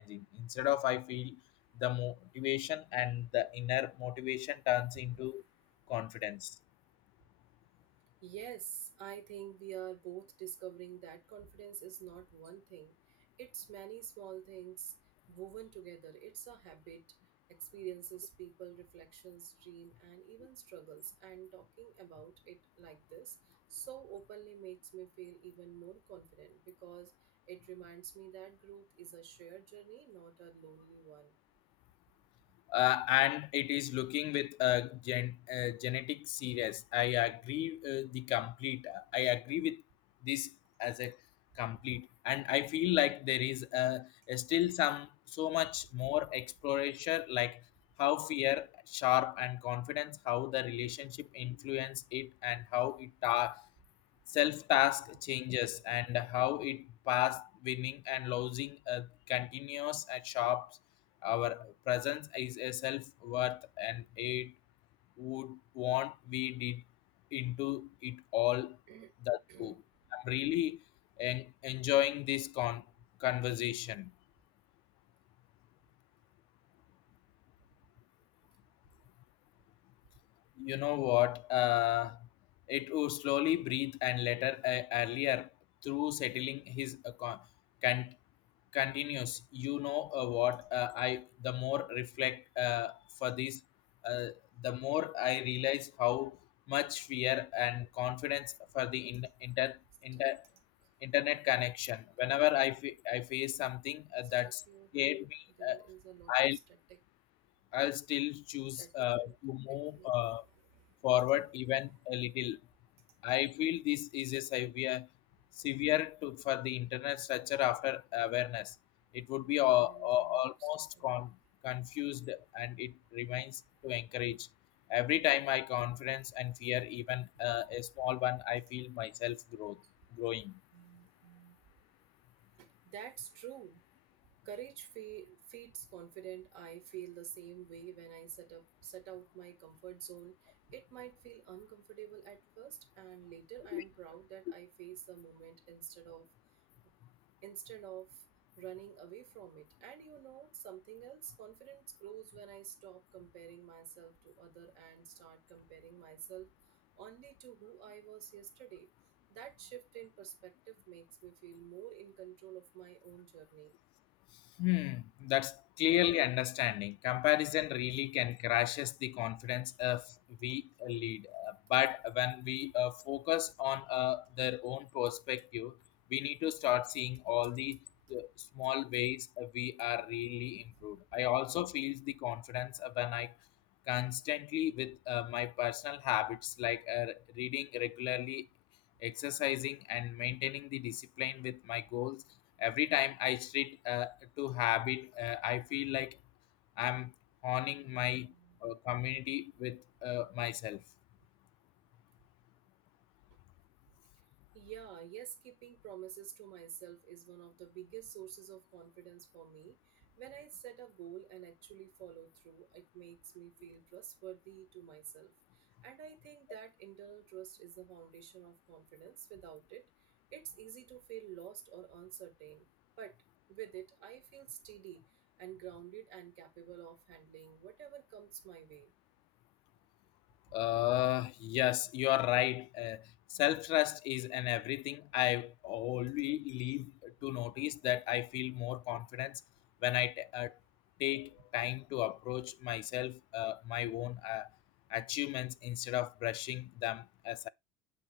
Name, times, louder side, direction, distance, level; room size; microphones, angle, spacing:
voice 1, 0.0-1.4 1.8-5.4 5.9-6.6 32.7-39.8 40.2-40.5 40.8-41.2 41.6-47.6 48.0-53.7 54.3-60.8 61.2-64.5 65.2-66.8 67.3-68.8 69.3-69.7 70.1-70.8 71.2-72.8 73.2-74.1 80.6-82.3 82.7-85.5 85.8-87.5 87.8-88.2 88.7-93.6 94.0-96.4 96.7-100.5 101.0-104.6 104.9-105.8 106.3-106.6 107.7-110.4 111.0-112.6 113.2-115.1 115.6-118.8 119.1-121.4 121.6-124.5 124.9-129.8 130.1-130.6 143.7-143.8 164.6-170.1 170.4-175.8 176.1-177.8 178.1-183.3 183.9-188.5 189.0-192.2 192.6-196.2 196.8-197.1 197.4-198.3 198.6-200.8 230.5-239.4 239.8-240.6 241.0-244.5 244.9-247.5, left 17 dB, 55° left, 0.4 m, -33 dB
voice 2, 8.2-14.9 15.3-17.0 17.7-23.3 23.7-27.1 27.5-31.4 68.9-69.1 69.5-69.7 100.1-100.3 104.1-105.3 105.6-106.5 106.9-107.0 108.8-109.3 109.7-110.3 110.7-110.9 111.8-111.9 119.4-121.0 130.7-131.6 132.6-133.8 134.4-146.3 147.4-148.1 148.6-156.5 157.0-158.9 159.3-163.7 197.8-198.6 204.5-215.3 215.8-219.8 220.3-222.6 223.0-223.1 223.5-225.0 225.4-228.9, right 11 dB, 70° right, 1.4 m, -49 dB
7.4 x 3.2 x 4.1 m
cardioid pair, 155°, 10 cm